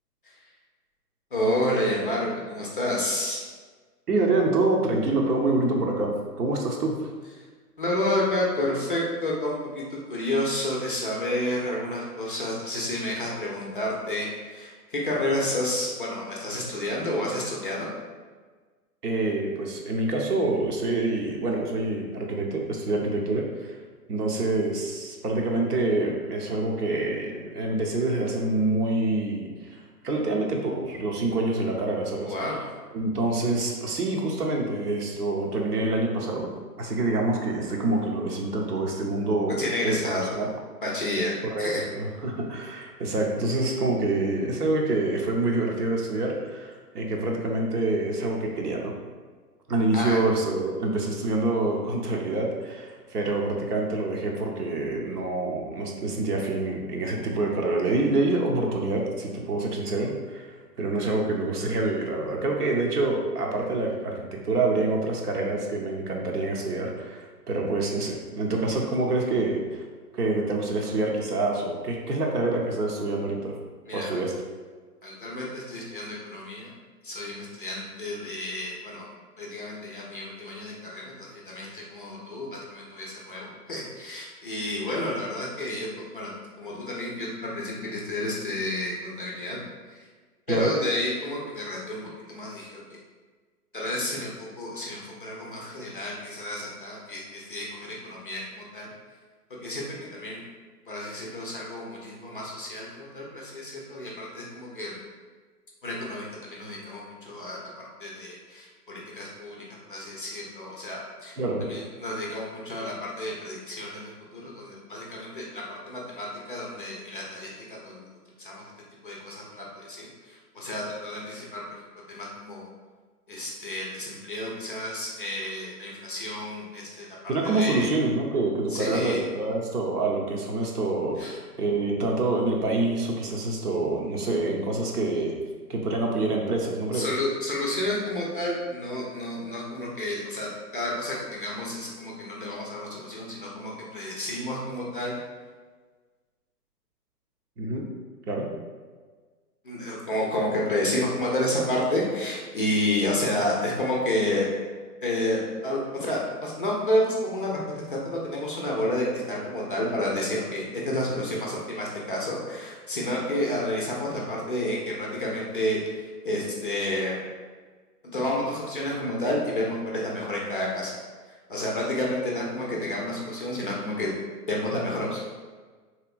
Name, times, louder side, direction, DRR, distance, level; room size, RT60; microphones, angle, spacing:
voice 1, 1.3-3.4 7.8-17.9 32.2-32.7 39.6-40.4 40.8-41.3 41.6-41.8 49.9-50.2 73.8-74.2 75.0-76.7 77.0-79.0 79.4-86.3 86.6-89.6 89.9-90.1 90.5-92.8 93.7-98.9 99.6-100.4 100.9-104.9 105.8-107.6 108.0-111.4 111.7-118.1 118.4-118.6 119.0-121.8 122.1-122.7 123.3-127.9 128.7-129.2 131.2-131.3 136.9-145.2 149.6-154.5 155.0-157.6 157.9-167.2 168.0-170.9 171.3-174.1 174.5-175.2, left 1 dB, 35° left, -3 dB, 0.4 m, -30 dB
voice 2, 4.1-7.1 19.0-23.7 24.1-32.3 32.9-36.5 36.8-40.5 41.4-48.9 49.7-60.5 60.8-69.6 70.1-73.6 73.9-74.3 90.5-90.7 111.4-111.7 127.3-135.3 135.7-137.1 147.6-147.8 148.3-148.5, right 2 dB, 75° right, 0 dB, 0.8 m, -26 dB
3.1 x 2.9 x 2.3 m, 1.4 s
figure-of-eight pair, 130°, 47 cm